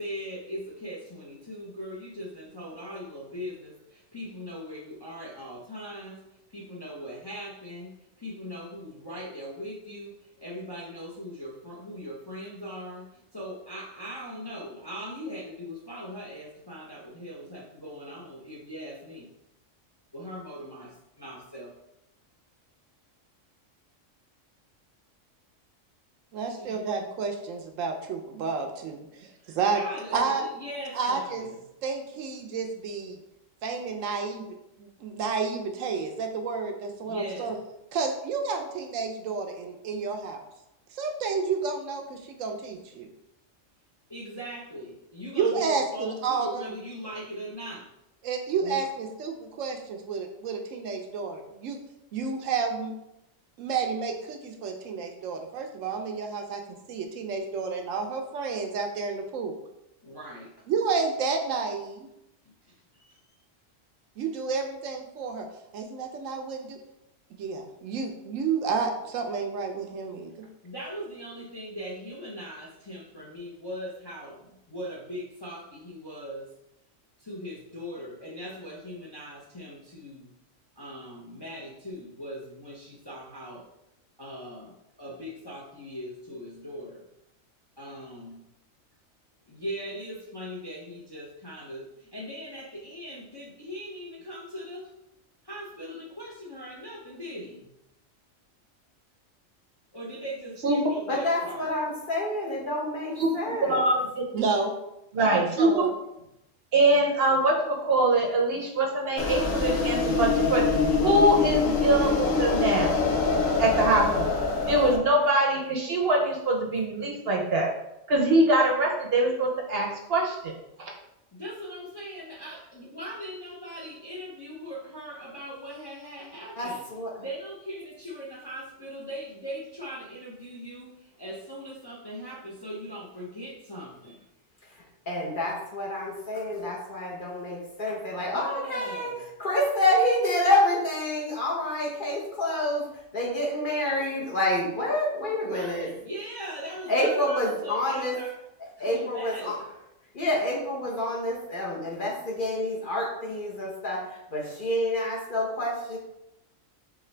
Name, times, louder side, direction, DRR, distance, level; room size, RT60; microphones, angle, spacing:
voice 1, 0.0-6.2 6.5-19.3 20.1-21.7 26.5-26.8 29.4-31.5 37.0-37.6 44.1-47.9 48.6-48.8 60.0-60.5 62.7-63.2 70.6-76.5 77.2-80.3 80.8-83.7 84.2-87.0 87.8-88.4 89.5-94.9 95.4-97.7 99.9-101.8 121.3-126.8 127.2-134.2 138.2-139.2 145.4-148.3 148.8-149.6, equal, 25° left, -5 dB, 0.6 m, -40 dB
voice 2, 26.3-30.5 30.9-31.5 31.8-33.2 33.6-34.5 34.8-37.5 37.9-40.4 40.9-43.1 45.3-46.7 48.2-51.8 52.1-52.9 53.6-59.6 60.7-62.1 64.2-65.5 65.7-66.8 67.3-70.5 104.3-104.7 105.2-105.9, right 5 dB, 80° right, 5 dB, 1.0 m, -30 dB
voice 3, 101.1-103.8 126.6-127.1 135.1-139.1 139.4-142.9 143.1-145.9 146.9-148.2 148.8-149.5 150.1-156.0, left 1 dB, 45° left, -3 dB, 1.0 m, -28 dB
voice 4, 103.6-104.2 105.1-105.9 106.7-110.7 111.0-112.9 113.6-114.3 114.7-117.7 118.1-120.5 120.8-120.9, right 1 dB, 55° right, 0 dB, 0.9 m, -23 dB
sound 1, 109.2-115.0, left 4 dB, 85° left, 1.1 m, -25 dB
4.8 x 3.0 x 3.3 m, 0.86 s
omnidirectional pair, 1.3 m